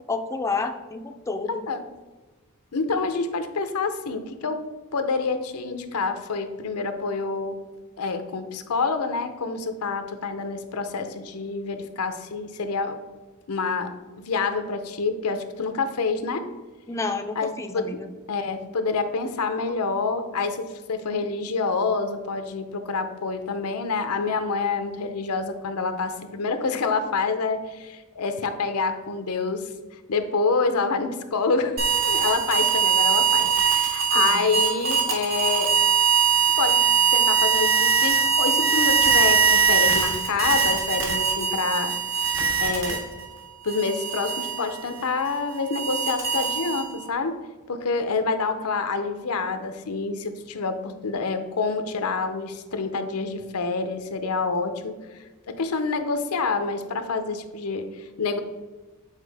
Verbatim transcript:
ocular o tempo todo. Então a gente pode pensar assim, o que que eu poderia te indicar? Foi primeiro apoio é, com o psicólogo, né? Como você tá, tu tá ainda nesse processo de verificar se seria uma viável para ti, porque eu acho que tu nunca fez, né? Não, eu nunca Aí, fiz, pod- amiga. é, poderia pensar melhor. Aí, se você for religioso, pode procurar apoio também, né? A minha mãe é muito religiosa. Quando ela tá assim, a primeira coisa que ela faz é, é se apegar com Deus. Depois ela vai no psicólogo. Ela faz também, agora ela faz. Aí, é, pode tentar fazer esse exercício. Ou se tu não tiver com férias marcadas, férias assim pra. É, os meses próximos, tu pode tentar ver se negociar se tu adianta, sabe? Porque é, vai dar aquela aliviada, assim, se tu tiver oportunidade, é, como tirar os trinta dias de férias, seria ótimo. É questão de negociar, mas para fazer esse tipo de nego-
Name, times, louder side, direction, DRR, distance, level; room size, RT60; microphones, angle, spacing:
voice 1, 0.1-1.5 16.9-18.1 34.1-34.4 48.2-48.4, left 3 dB, 15° left, 4 dB, 0.4 m, -30 dB
voice 2, 1.5-1.8 2.7-4.6 4.9-7.6 8.0-13.0 13.5-13.9 14.2-16.5 17.4-18.0 18.3-29.7 30.1-31.7 32.0-35.7 36.6-36.8 37.1-41.9 42.6-43.0 43.6-47.4 47.7-58.4, left 4 dB, 90° left, 8 dB, 0.7 m, -27 dB
sound 1, 31.8-43.2 43.7-47.0, right 6 dB, 65° right, 1.8 m, -22 dB
8.2 x 4.4 x 3.4 m, 1.2 s
head